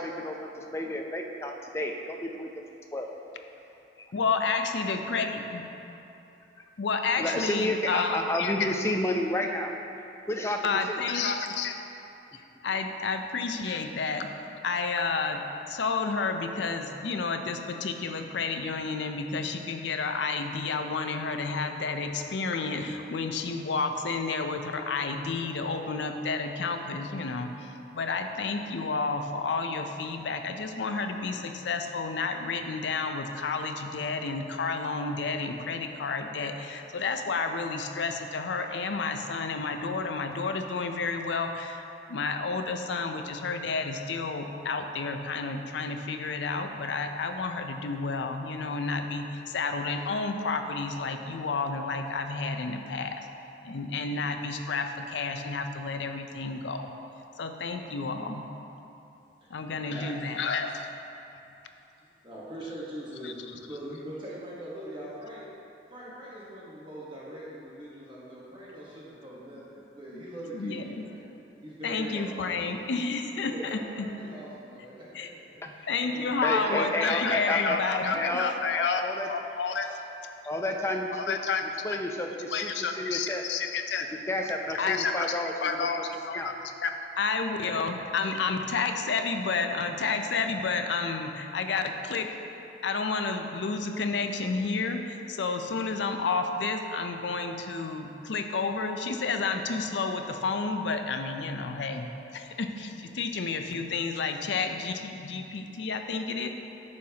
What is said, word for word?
you can open just maybe a bank account today. You don't need to wait until twelve. Well, actually, the credit. Well, actually, um, I'll need you to see money right now. Quit talking. Uh, thank, I I appreciate that. I uh, told her because, you know, at this particular credit union and because she could get her I D, I wanted her to have that experience when she walks in there with her I D to open up that account, because, you know. But I thank you all for all your feedback. I just want her to be successful, not written down with college debt and car loan debt and credit card debt. So that's why I really stress it to her and my son and my daughter. My daughter's doing very well. My older son, which is her dad, is still out there kind of trying to figure it out. But I, I want her to do well, you know, and not be saddled and own properties like you all and like I've had in the past. And, and not be strapped for cash and have to let everything go. So thank you all. I'm going to do that. I appreciate you. So, so we're going to take Frank up really out. Frank, Frank, Frank is one of the most direct individuals I know. Frank don't sugarcoat nothing. But he loves to keep yes. Thank you, Frank. Thank you, Howard. Thank you, everybody. All that time, all that time, explain yourself. Explain yourself. Send me a text. Send me a text. Your cash app, and I'll send you five dollars for the account. I will. I'm I'm tax savvy, but uh, tax savvy, but um I gotta click. I don't want to lose a connection here. So as soon as I'm off this, I'm going to click over. She says I'm too slow with the phone, but I mean, you know, hey, she's teaching me a few things like Chat G P T, I think it is.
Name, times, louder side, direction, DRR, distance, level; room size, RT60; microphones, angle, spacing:
voice 1, 0.0-2.5 2.9-3.1 7.2-9.7 10.3-11.0 75.6-75.7 76.4-78.5 78.8-79.3 80.4-81.4 81.8-83.4 84.3-85.9 86.4-86.5, left 1 dB, 15° left, 2 dB, 0.4 m, -31 dB
voice 2, 4.1-5.4 6.8-8.7 10.6-11.8 12.6-15.4 15.7-53.3 53.6-56.9 57.4-58.4 59.5-60.9 63.2-63.3 70.1-70.2 70.5-71.1 71.8-74.1 75.1-75.3 75.9-79.0 79.3-80.0 81.1-81.7 82.5-84.1 84.7-86.0 86.3-92.3 92.8-102.1 102.3-106.5, left 4 dB, 80° left, 6 dB, 0.5 m, -30 dB
voice 3, 59.8-60.1 62.0-65.4 65.9-71.2 71.6-72.9 73.3-75.2 75.7-76.2, right 1 dB, 25° right, -7 dB, 1.2 m, -42 dB
9.6 x 6.4 x 2.8 m, 2.9 s
head